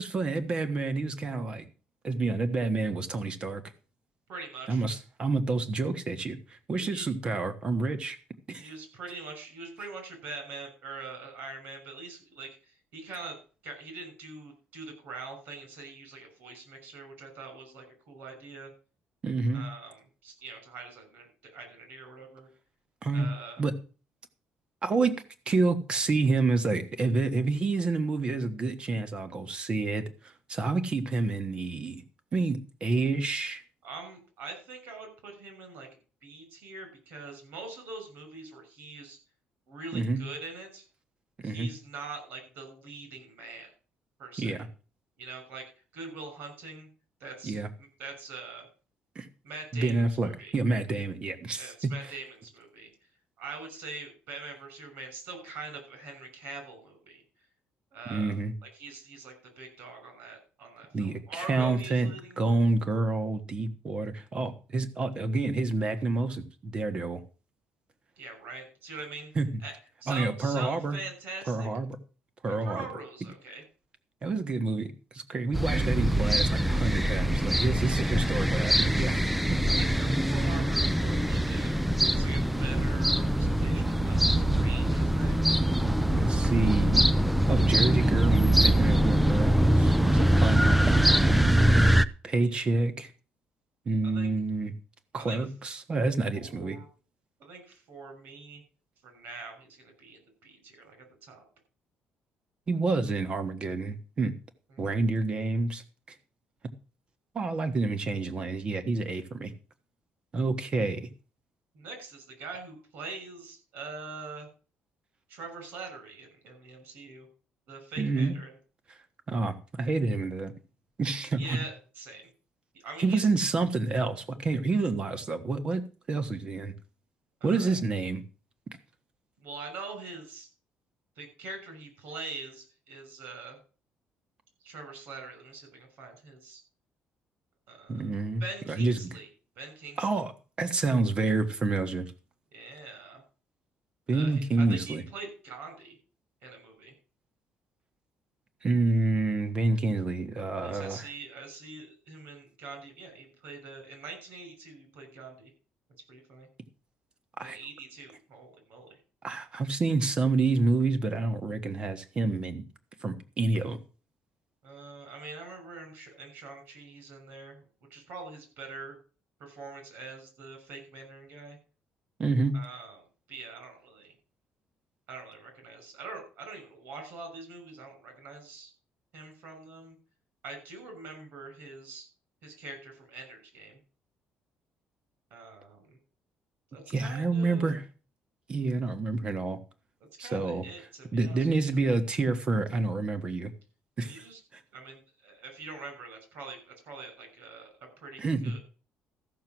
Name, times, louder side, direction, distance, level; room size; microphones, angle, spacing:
voice 1, 0.0-1.7 2.0-3.6 4.7-8.2 8.5-8.7 19.2-19.7 23.0-23.3 23.6-23.7 24.8-32.0 32.3-33.6 39.9-40.2 41.4-41.7 44.4-44.7 47.4-47.7 49.1-49.3 49.7-51.9 58.1-58.5 60.9-67.2 69.3-69.6 70.1-71.0 71.5-72.0 72.4-72.8 74.2-79.2 79.5-79.6 86.1-87.0 87.5-91.4 92.2-93.1 93.8-94.7 95.1-96.8 102.7-104.3 104.8-106.1 107.3-109.5 110.3-111.0 118.0-118.3 118.9-119.0 119.3-120.5 121.0-121.6 123.0-125.8 126.1-126.7 127.4-128.2 137.9-139.1 140.0-140.3 140.6-142.1 144.1-145.0 148.6-151.1 157.4-157.6 159.2-162.6 163.0-163.8 172.2-172.6 186.9-187.8 188.5-189.6 190.2-190.6 191.1-193.5 194.0-194.2 194.5-194.6 198.2-198.5, right 3 dB, 30° right, 1.4 m, -28 dB
voice 2, 4.3-4.9 6.7-7.1 8.6-13.4 13.6-18.7 19.5-22.5 23.1-23.6 33.8-35.9 36.2-39.2 39.7-40.8 41.4-43.7 44.2-44.6 45.2-46.9 47.2-48.7 49.4-50.5 51.6-52.9 53.4-57.2 57.9-58.3 58.6-62.7 68.2-69.3 69.6-69.7 70.0-71.7 72.5-73.6 79.7-81.8 82.1-85.7 92.5-92.6 94.0-94.3 95.1-95.4 96.3-96.9 97.4-98.6 99.0-101.4 104.7-104.9 111.7-114.5 115.3-117.3 117.7-118.5 121.4-122.3 122.7-123.3 127.4-127.7 129.4-130.5 131.2-133.6 134.6-136.6 137.7-138.1 138.4-139.3 139.6-140.2 142.5-143.2 144.1-146.0 146.4-146.9 150.6-155.5 156.1-156.5 157.4-158.9 164.6-167.6 167.9-169.0 169.4-171.6 172.5-173.0 173.3-174.1 175.1-178.7 179.1-180.0 180.4-182.1 182.4-183.8 185.3-186.0 186.7-187.8 190.0-191.8 194.1-194.4 194.7-198.6, right 3 dB, 70° right, 6.2 m, -43 dB
sound 1, 75.5-92.1, right 1 dB, 5° right, 0.5 m, -23 dB
14.0 x 6.6 x 6.2 m
cardioid pair, 155°, 3 cm